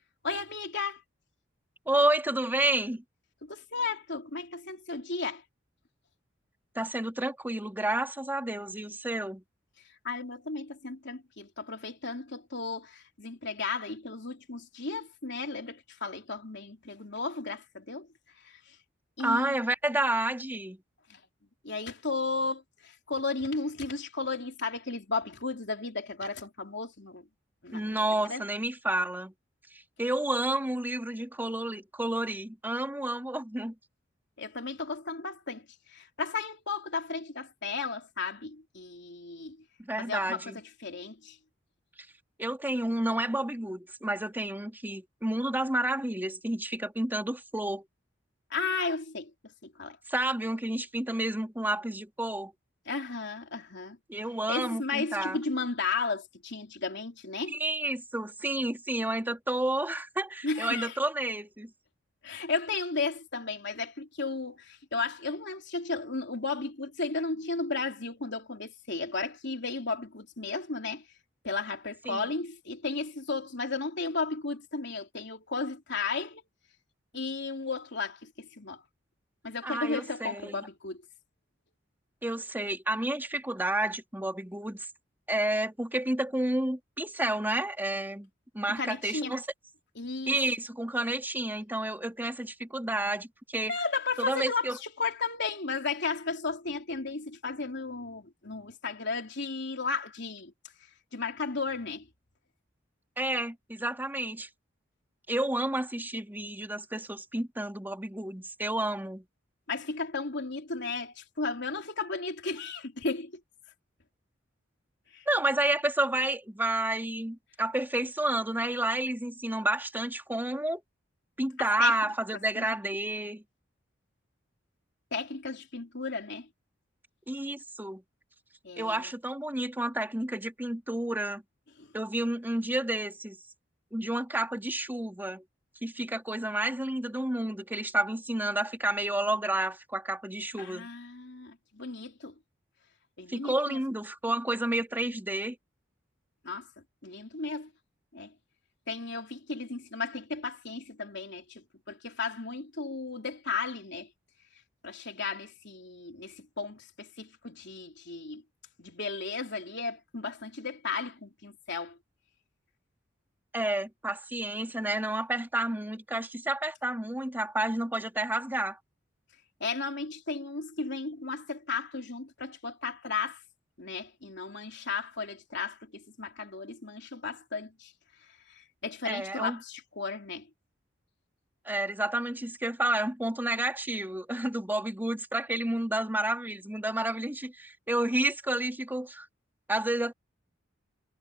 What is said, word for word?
Oi, amiga! Oi, tudo bem? Tudo certo? Como é que tá sendo seu dia? Tá sendo tranquilo, graças a Deus. E o seu? Ah, o meu também tá sendo tranquilo. Tô aproveitando que eu tô desempregada aí pelos últimos dias, né? Lembra que eu te falei que eu arrumei um emprego novo, graças a Deus? Ah, é E, verdade. e aí tô colorindo uns livros de colorir, sabe? Aqueles Bob Goods da vida que agora são famosos no, na- no Instagram. Nossa, nem me fala. Eu amo o livro de colori- colorir. Amo, amo, amo. Eu também tô gostando bastante. Pra sair um pouco da frente das telas, sabe? E fazer alguma coisa Verdade. diferente. Eu tenho um, não é Bob Goods, mas eu tenho um que Mundo das Maravilhas, que a gente fica pintando flor. Ah, eu sei, eu sei qual é. Sabe? Um que a gente pinta mesmo com lápis de cor. Aham, aham. Eu Esses amo mais tipo pintar. de mandalas que tinha antigamente, né? Isso, sim, sim, eu ainda tô, eu ainda tô nesses. Eu tenho um desses também, mas é porque eu, eu acho, eu não lembro se já tinha, o Bob Goods ainda não tinha no Brasil quando eu comecei. Agora que veio o Bob Goods mesmo, né? Pela Sim. HarperCollins, e tem esses outros, mas eu não tenho Bob Goods também. Eu tenho Cozy Time e um outro lá que eu esqueci o nome. Mas eu quero Ah, eu ver se eu compro o sei. Bob Goods. Eu sei. A minha dificuldade com Bob Goods é porque pinta com um pincel, né? É, Com marca-texto, canetinha? não sei. Isso. Isso, com canetinha. Então eu, eu tenho essa dificuldade, porque Dá para toda fazer de vez que lápis eu. de cor também, mas é que as pessoas têm a tendência de fazer no, no Instagram de, lá, de, de marcador, né? É, exatamente. Eu amo assistir vídeo das pessoas pintando Bob Goods. Eu amo. Mas fica tão bonito, né? Tipo, o meu não fica bonito que nem o dele. Não, mas aí a pessoa vai, vai aperfeiçoando, né? E lá eles ensinam bastante como As pintar, fazer o técnicas, né? degradê. Técnicas de pintura, né? Isso. Eu É... acho tão bonito uma técnica de pintura. Eu vi um, um dia desses, de uma capa de chuva, que fica a coisa mais linda do mundo, que ele estava ensinando a ficar meio holográfico, a capa de chuva. Ah, que bonito. Bem bonito Ficou mesmo. lindo, ficou uma coisa meio três D. Nossa, lindo mesmo. É. Tem, eu vi que eles ensinam, mas tem que ter paciência também, né? Tipo, porque faz muito detalhe, né? Para chegar nesse, nesse ponto específico de, de, de beleza ali, é com bastante detalhe com o pincel. É, paciência, né? Não apertar muito, porque eu acho que se apertar muito, a página pode até rasgar. É, normalmente tem uns que vêm com acetato junto para te botar atrás, né? E não manchar a folha de trás, porque esses marcadores mancham bastante. É diferente É, do é um- lápis de cor, né? era exatamente isso que eu ia falar, é um ponto negativo do Bob Goods para aquele Mundo das Maravilhas. Mundo das Maravilhas, a gente- eu risco ali, fico, às vezes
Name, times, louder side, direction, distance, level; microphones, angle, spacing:
voice 1, 0.2-1.0 3.4-5.4 10.0-18.1 18.4-18.6 19.2-19.6 21.1-21.2 21.6-27.2 27.6-28.4 34.4-35.7 35.9-39.6 40.0-40.5 40.8-41.4 48.5-49.3 49.6-50.0 52.9-54.0 54.5-57.6 60.4-60.9 62.2-71.0 71.4-76.4 77.1-78.8 79.4-81.0 88.7-89.3 90.0-90.4 93.7-100.5 101.1-102.1 109.7-113.3 115.1-115.2 121.8-122.0 122.6-122.7 125.1-126.5 128.6-129.1 131.8-131.9 140.6-142.3 143.2-143.8 146.4-146.7 147.0-147.7 148.1-148.3 148.9-154.1 154.8-158.4 158.8-162.0 169.6-173.4 173.8-177.9 178.8-180.5, left 4 dB, 65° left, 3.5 m, -34 dB
voice 2, 1.9-3.0 6.7-9.4 19.2-20.8 27.7-29.3 29.7-33.7 39.8-40.6 42.4-47.9 50.1-52.5 54.1-55.4 57.5-61.7 72.0-72.3 79.6-80.7 82.2-84.9 85.3-88.3 88.5-89.5 90.3-93.8 94.2-94.8 103.2-104.5 105.3-109.2 115.3-120.8 121.4-123.4 127.3-128.0 128.8-131.4 131.9-133.4 133.9-135.4 135.8-140.9 143.3-145.6 163.5-168.8 179.0-179.6 181.6-189.3 189.7-190.1, right 1 dB, 10° right, 4.1 m, -30 dB
head